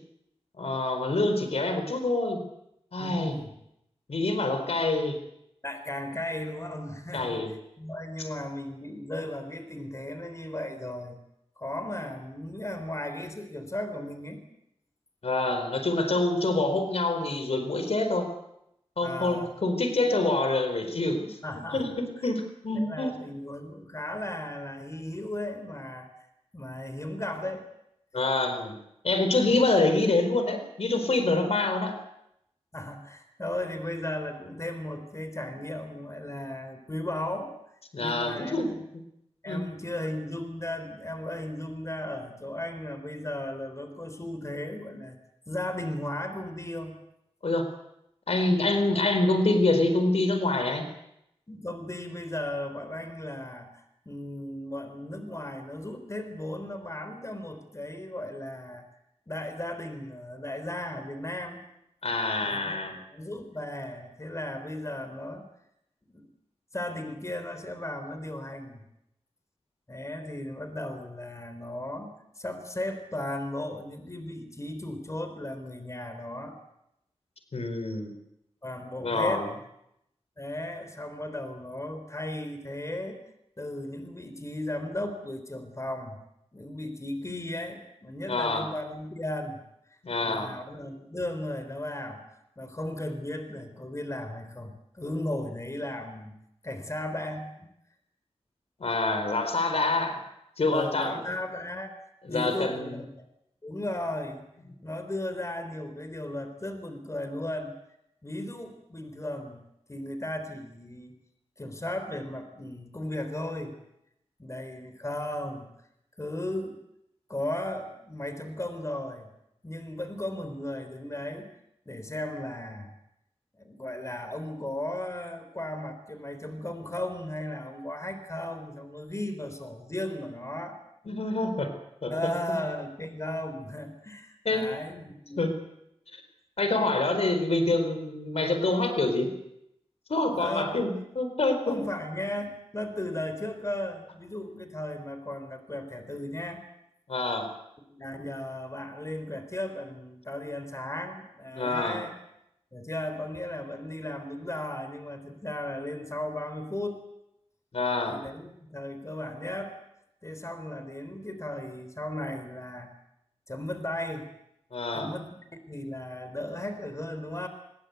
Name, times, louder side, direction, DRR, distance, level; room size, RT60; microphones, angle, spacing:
voice 1, 0.6-2.4 2.9-3.4 4.1-5.2 7.1-7.5 15.2-18.3 19.0-21.4 21.7-23.1 28.1-28.7 29.0-32.0 37.9-38.7 39.5-39.6 47.4-47.7 48.3-50.8 62.0-63.0 77.5-78.1 79.0-79.5 88.3-88.7 90.0-90.5 98.8-100.2 100.6-101.2 102.3-103.0 131.1-131.7 132.0-132.3 134.4-134.7 135.4-135.6 136.1-136.2 136.6-139.3 140.1-141.8 147.1-147.5 151.6-152.0 157.7-158.2 164.7-165.1, left 2 dB, 75° left, 7 dB, 4.4 m, -26 dB
voice 2, 3.0-3.5 5.6-7.4 7.8-11.2 11.6-14.5 19.0-19.5 21.4-22.0 22.7-26.3 26.5-27.7 29.4-29.6 32.7-37.5 38.0-38.8 39.4-45.2 45.5-47.0 48.4-48.9 51.5-58.8 59.3-61.6 62.4-65.5 66.1-66.3 66.7-68.8 69.9-76.6 78.6-79.5 80.4-83.2 83.6-86.2 86.5-89.6 89.9-92.2 92.6-96.3 96.6-97.7 100.7-101.9 102.3-103.3 103.6-104.4 104.8-107.7 108.2-109.6 109.9-111.2 111.6-113.8 114.4-115.7 116.2-116.8 117.3-119.3 119.6-121.5 121.9-122.9 123.6-130.8 132.1-135.5 140.4-140.8 141.6-146.6 147.9-152.1 152.7-157.0 158.1-159.8 160.2-162.9 163.5-164.3 164.9-165.3 165.7-167.5, left 1 dB, 30° left, 8 dB, 3.9 m, -36 dB
24.5 x 21.5 x 8.2 m, 0.81 s
wide cardioid pair, 65°, 11 cm